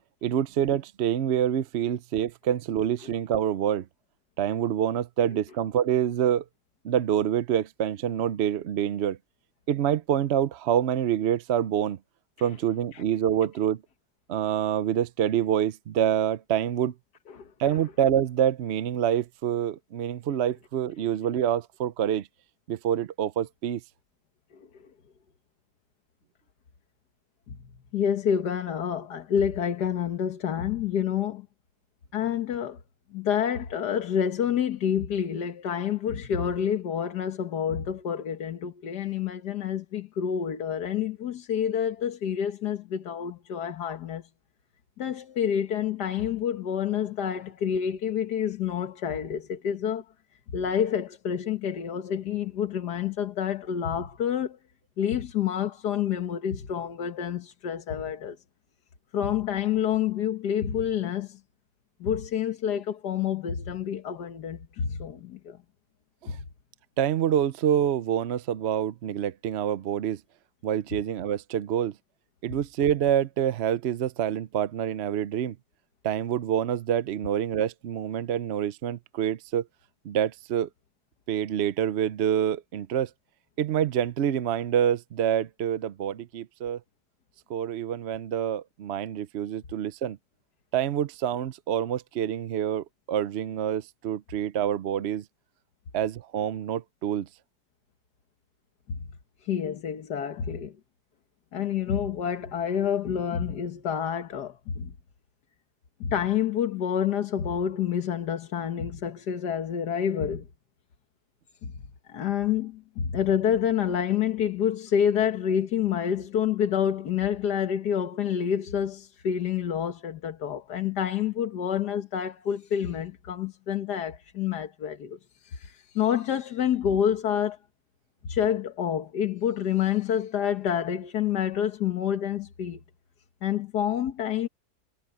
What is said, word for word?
It would say that staying where we feel safe can slowly shrink our world. Time would warn us that discomfort is uh, the doorway to expansion, not da- danger. It might point out how many regrets are born from choosing ease over truth. Uh, with a steady voice, the time would time would tell us that meaning life, uh, meaningful life, uh, usually asks for courage before it offers peace. Yes, you can, uh, uh, like, I can understand, you know, and uh, that uh, resonate deeply. Like, time would surely warn us about the forgotten to play and imagine as we grow older, and it would say that the seriousness without joy, hardness, the spirit, and time would warn us that creativity is not childish. It is a life expressing curiosity. It would remind us that laughter leaves marks on memory stronger than stress ever does. From time long view, playfulness would seems like a form of wisdom we abandoned soon. Yeah. Time would also warn us about neglecting our bodies while chasing abstract goals. It would say that uh, health is the silent partner in every dream. Time would warn us that ignoring rest, movement, and nourishment creates uh, debts uh, paid later with uh, interest. It might gently remind us that uh, the body keeps a score even when the mind refuses to listen. Time would sounds almost caring here, urging us to treat our bodies as home, not tools. Yes, exactly. And you know what I have learned is that uh, time would warn us about misunderstanding success as a rival, and rather than alignment, it would say that reaching milestone without inner clarity often leaves us feeling lost at the top, and time would warn us that fulfillment comes when the action match values, not just when goals are checked off. It would remind us that direction matters more than speed, and form time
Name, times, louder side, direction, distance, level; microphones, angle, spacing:
voice 1, 0.2-3.8 4.4-6.4 6.8-9.2 9.7-12.0 12.4-13.8 14.3-16.9 17.6-22.3 22.7-23.8 67.0-70.2 70.6-71.9 72.4-75.5 76.0-79.6 80.0-80.7 81.3-83.1 83.6-86.8 87.5-90.2 90.7-95.2 95.9-97.3, right 10 dB, 60° right, 0.7 m, -26 dB
voice 2, 17.3-17.8 27.5-27.6 27.9-31.5 32.1-32.8 33.1-44.3 45.0-50.0 50.5-54.6 55.0-58.4 59.1-61.4 62.0-65.6 66.3-66.4 98.9-99.0 99.4-100.8 101.5-104.9 106.0-110.5 111.6-111.7 112.1-127.6 128.2-132.8 133.4-134.5, left 8 dB, 80° left, 1.9 m, -28 dB
omnidirectional pair, 1.7 m